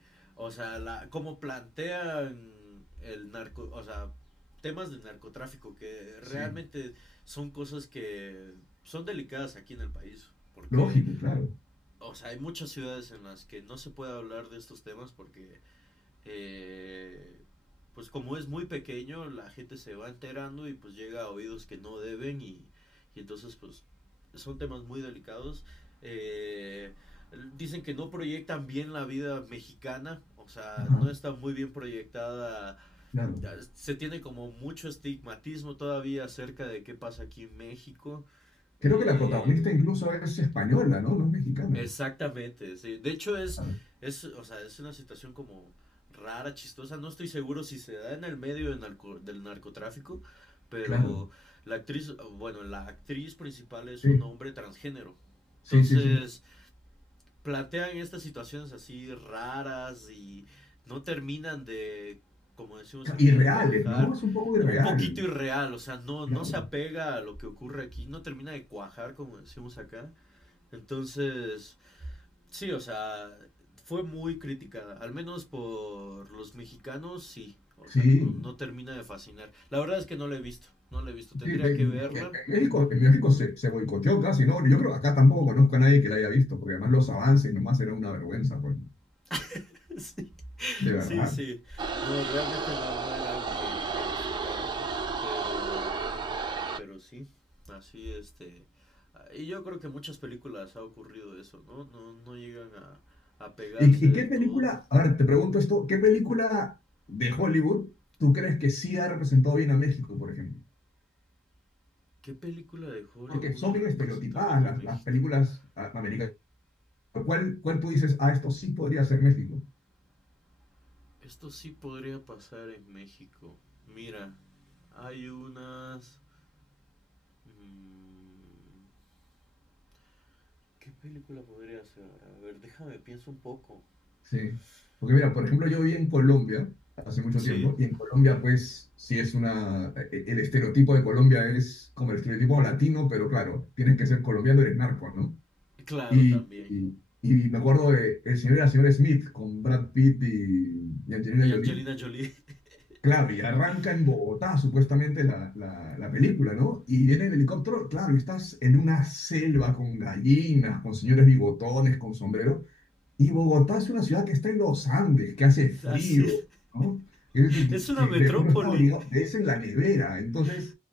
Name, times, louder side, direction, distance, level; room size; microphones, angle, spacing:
voice 1, 0.4-4.1 4.6-5.5 5.8-6.9 7.3-8.5 8.9-10.2 10.8-11.0 12.0-14.6 14.9-15.1 15.4-15.5 16.3-17.3 18.0-22.6 23.3-23.7 24.3-25.6 26.0-26.9 27.3-30.2 30.6-32.7 33.4-37.8 38.0-38.2 38.8-39.5 41.7-43.6 44.0-45.7 46.2-50.2 50.7-51.2 51.7-55.1 55.7-56.4 57.4-60.4 60.9-62.1 62.6-63.1 63.5-64.1 64.6-70.1 70.7-71.7 72.5-73.4 73.9-77.5 78.1-80.6 80.9-82.3 89.3-89.6 89.9-90.3 90.6-91.6 92.0-94.6 95.2-96.0 96.8-97.2 97.7-98.6 99.3-101.4 101.7-102.9 103.4-104.7 112.4-113.9 114.3-114.9 121.4-123.0 123.4-123.5 123.9-124.3 125.0-126.0 127.5-127.7 131.0-132.1 132.4-132.5 132.8-133.8 137.4-137.7 145.9-146.7 151.4-152.3 153.7-153.8 165.8-166.4 167.5-168.9 170.4-170.6, left 1 dB, ahead, 0.7 m, -38 dB
voice 2, 10.7-11.5 30.8-31.1 33.1-33.5 38.8-41.8 43.7-43.8 50.8-51.2 54.0-54.3 55.7-56.2 63.0-65.2 66.3-66.6 77.9-78.5 81.4-88.9 90.8-91.4 103.8-106.8 107.1-107.9 108.2-110.6 113.3-116.3 117.1-119.6 134.3-134.6 135.0-136.7 137.1-145.3 146.1-146.4 146.7-147.0 147.2-151.8 153.0-162.6 163.2-166.4 166.8-167.0 167.3-170.7, left 3 dB, 35° left, 0.5 m, -24 dB
sound 1, 91.8-96.8, right 4 dB, 25° right, 0.3 m, -32 dB
2.6 x 2.2 x 2.3 m
head